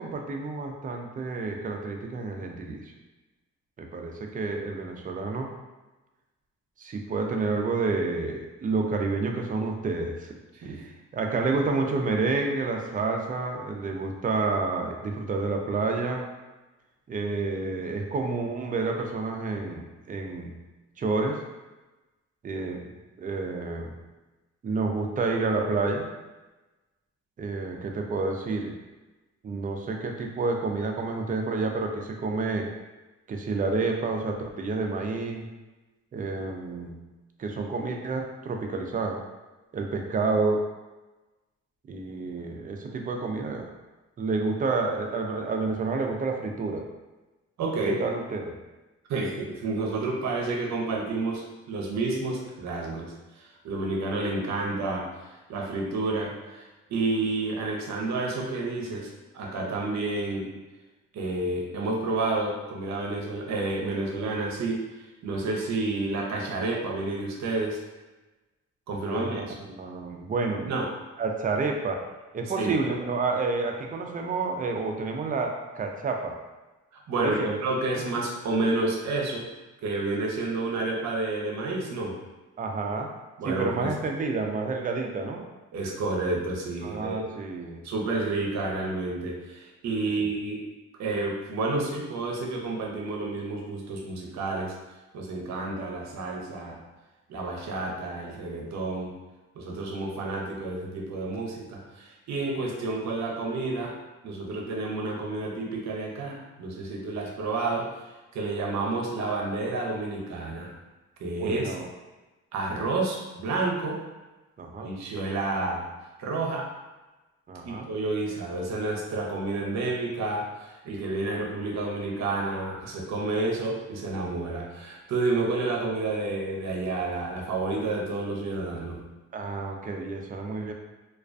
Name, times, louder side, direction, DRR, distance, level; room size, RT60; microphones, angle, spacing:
voice 1, 0.0-2.9 3.8-5.5 6.8-16.2 17.1-20.5 21.0-21.4 22.4-23.9 24.6-26.1 27.4-28.8 29.4-32.7 33.3-35.5 36.1-37.0 37.4-39.2 39.7-40.6 41.9-43.7 44.2-46.8 47.8-48.6 69.1-70.7 71.2-72.0 72.3-76.4 77.2-77.6 82.6-83.1 83.4-85.4 86.8-87.8 90.0-90.3 111.4-111.9 114.6-114.9 117.5-117.9 129.3-130.7, right 3 dB, 30° right, 2 dB, 0.3 m, -29 dB
voice 2, 47.6-48.0 49.1-60.5 61.1-64.8 65.2-67.8 68.9-69.6 70.6-70.9 72.6-72.7 76.9-79.5 79.8-82.1 83.4-83.9 85.7-87.2 87.8-90.6 91.0-94.7 95.1-96.8 97.3-99.1 99.6-103.9 104.2-110.7 111.2-111.7 112.5-114.0 114.8-115.8 116.2-116.7 117.6-129.0, right 3 dB, 65° right, -1 dB, 0.6 m, -30 dB
2.3 x 2.2 x 2.4 m, 1.1 s
cardioid pair, 90°, 30 cm